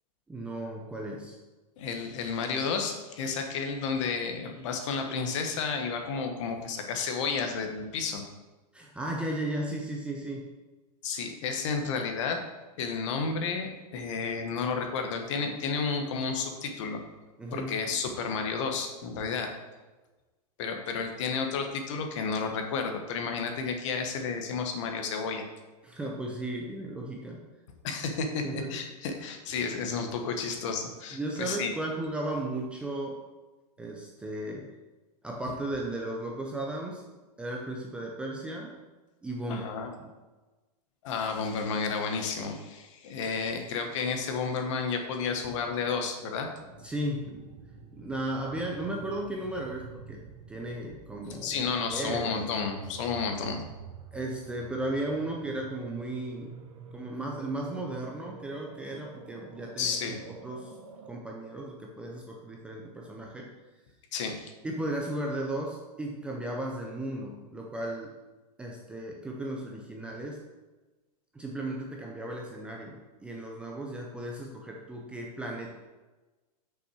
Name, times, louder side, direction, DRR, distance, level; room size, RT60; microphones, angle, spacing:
voice 1, 0.3-1.4 8.7-10.5 17.4-17.7 25.8-27.4 28.4-28.8 31.1-33.2 33.8-34.7 35.2-37.0 37.4-38.8 39.2-40.1 46.8-47.5 47.9-50.2 50.5-52.3 54.1-56.5 56.9-59.9 60.2-60.7 61.1-63.5 64.6-68.1 68.6-70.4 71.3-75.8, right 1 dB, 5° right, -1 dB, 0.5 m, -35 dB
voice 2, 1.8-8.2 11.0-12.4 12.8-17.0 17.5-19.5 20.6-25.4 27.8-31.7 39.5-39.9 41.0-46.5 51.4-53.6 59.8-60.2 64.1-64.5, left 5 dB, 50° left, 4 dB, 1.3 m, -31 dB
sound 1, 46.6-61.1, right 6 dB, 50° right, 1.5 m, -48 dB
6.3 x 5.8 x 6.3 m, 1.2 s
supercardioid pair, 165°, 20 cm